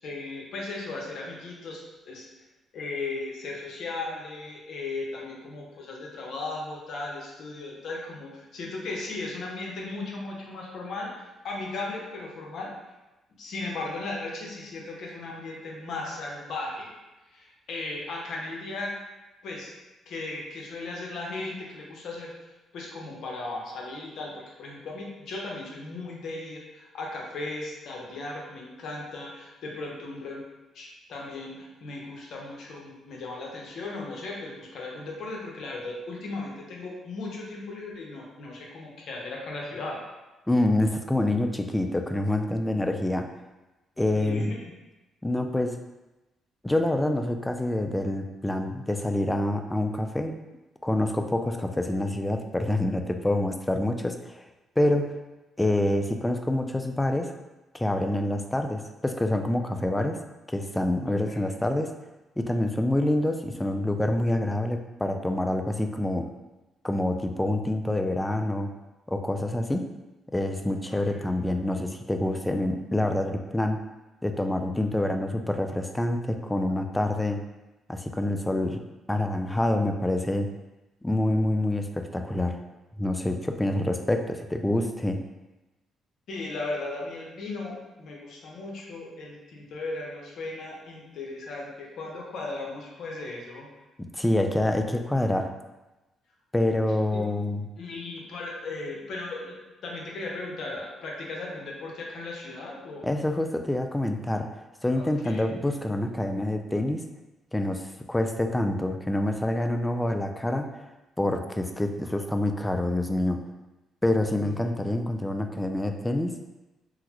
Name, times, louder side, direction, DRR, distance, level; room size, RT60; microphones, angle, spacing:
voice 1, 0.0-2.3 2.7-12.7 13.4-16.9 17.3-19.0 19.4-19.7 20.1-22.3 22.7-30.4 30.7-40.0 44.1-44.5 61.0-61.4 70.9-71.0 86.3-93.7 97.1-97.3 97.8-103.3 104.9-105.4 114.4-114.5, left 2 dB, 70° left, -2 dB, 0.8 m, -36 dB
voice 2, 40.5-43.3 44.0-44.5 45.2-45.8 46.6-50.4 50.8-54.4 54.8-55.2 55.6-57.3 57.7-60.2 60.5-61.9 62.4-66.3 66.8-68.7 69.1-69.9 70.3-73.8 74.2-77.4 77.9-78.8 79.1-80.5 81.0-82.6 83.0-85.2 94.1-95.5 96.5-97.7 103.0-104.5 104.8-107.0 107.5-110.7 111.2-113.4 114.0-116.3, left 1 dB, 10° left, 5 dB, 0.3 m, -26 dB
3.8 x 2.1 x 2.9 m, 1.1 s
cardioid pair, 90°, 0 cm